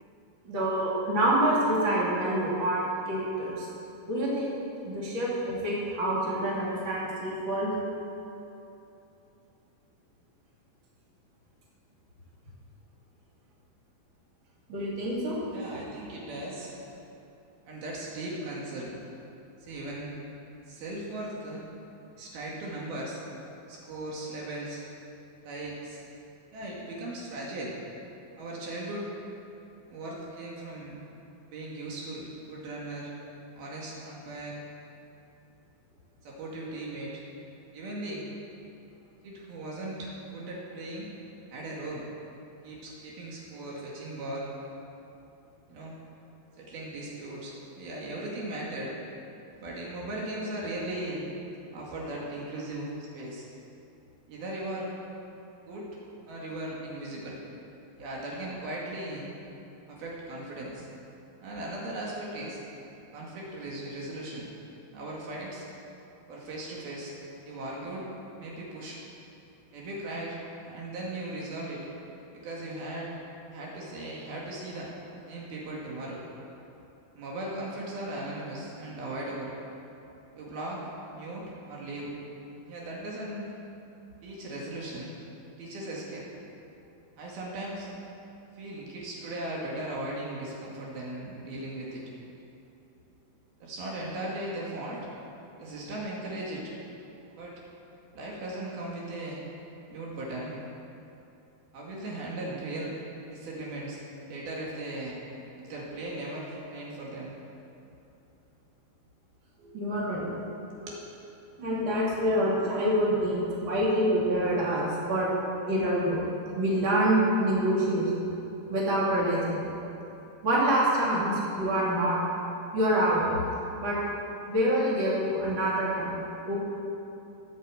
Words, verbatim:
The numbers decide value on characters. Do you think the shift affect how children understand a safe world? Do you think so? Yeah, I think it does. And that's deep concern. See, when self worth is tied to numbers, scores, levels, likes, yeah, it becomes fragile. Our childhood worth came from being useful, good runner, honest umpire, supportive teammate. Even the kid who wasn't good at playing had a role. Keeps keeping score, fetching ball, you know, settling disputes. Yeah, everything mattered. But in mobile games are really offer that inclusive space. Either you are good or you are invisible. Yeah, that can quietly affect confidence. And another aspect is conflict res- resolution. Our fights were face to face. You argued, maybe pushed, maybe cried, and then you resolved it because you had had to say had to see the same people tomorrow. Mobile conflicts are anonymous and avoidable. You block, mute, or leave. Yeah, that doesn't teach resolution. It teaches escape. I sometimes feel kids today are better avoiding discomfort than dealing with it. That's not entirely their fault. The system encourages it. But life doesn't come with a mute button. How will they handle real disagreements later if they if their play never ain't for them? You are right. And that's where childhood games quietly prepared us for adulthood. We learned negotiation without realizing it. One last chance, you are not, you are out. But we will give you another time.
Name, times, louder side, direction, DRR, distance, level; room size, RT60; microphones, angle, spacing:
voice 1, 0.4-3.7 4.0-4.5 4.8-7.7 14.7-15.4 109.7-110.3 111.6-115.3 115.7-116.3 116.5-118.3 118.7-119.7 120.4-122.2 122.7-123.3 123.8-124.0 124.5-126.6, right 1 dB, 35° right, -6 dB, 3.3 m, -26 dB
voice 2, 15.5-17.0 17.7-18.9 19.6-20.1 20.7-21.6 22.2-23.2 23.7-24.8 25.4-26.0 26.5-27.7 28.4-29.1 29.9-30.9 31.5-33.1 33.5-34.6 36.2-37.2 37.7-38.2 39.2-41.1 41.5-42.0 42.6-44.5 45.7-45.9 46.6-49.0 49.6-51.3 51.5-53.5 54.3-55.0 55.7-55.9 56.3-57.4 58.0-59.3 59.9-60.9 61.4-62.6 63.1-64.5 64.9-65.7 66.3-67.1 67.5-68.1 68.4-69.0 69.7-70.4 70.6-71.9 72.3-73.2 73.5-74.9 75.3-76.2 77.1-79.5 80.4-80.8 81.1-82.1 82.7-83.5 84.2-85.1 85.6-86.3 87.2-87.9 88.6-92.0 93.6-95.0 95.6-96.7 97.4-97.6 98.1-99.4 99.9-100.5 101.7-102.9 103.3-104.0 104.3-105.2 105.6-107.3 109.6-109.8 110.7-110.9, right 1 dB, 75° right, -4 dB, 4.1 m, -37 dB
15.0 x 8.4 x 8.0 m, 2.9 s
omnidirectional pair, 4.5 m